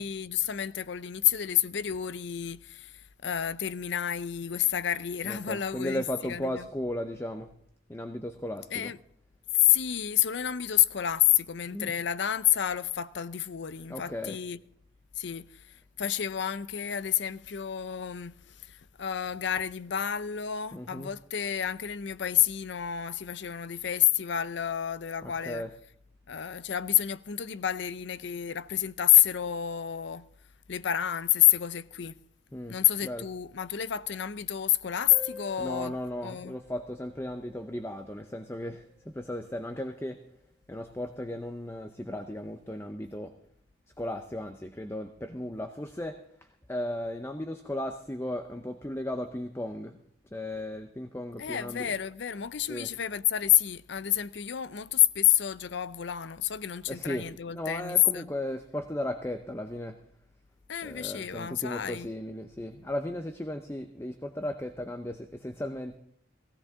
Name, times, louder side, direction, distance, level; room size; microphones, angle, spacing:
voice 1, 0.0-6.7 8.7-9.0 9.6-14.6 15.2-15.6 16.0-25.7 26.3-30.2 30.7-32.2 32.7-36.6 51.4-58.3 60.7-62.1, left 12 dB, 65° left, 0.5 m, -28 dB
voice 2, 5.2-7.5 7.9-8.9 11.7-11.9 13.9-14.4 20.7-21.1 25.2-25.7 32.5-33.3 35.6-38.9 39.1-40.2 40.7-43.3 44.0-46.2 46.7-50.0 50.3-51.9 52.7-52.9 56.9-57.3 57.5-60.0 60.8-66.0, left 1 dB, 10° left, 0.6 m, -36 dB
Piano, 35.1-40.5 40.7-40.8 41.0-41.2 41.5-41.6 42.4-42.5, left 3 dB, 5° right, 4.6 m, -50 dB
17.0 x 16.0 x 3.7 m
head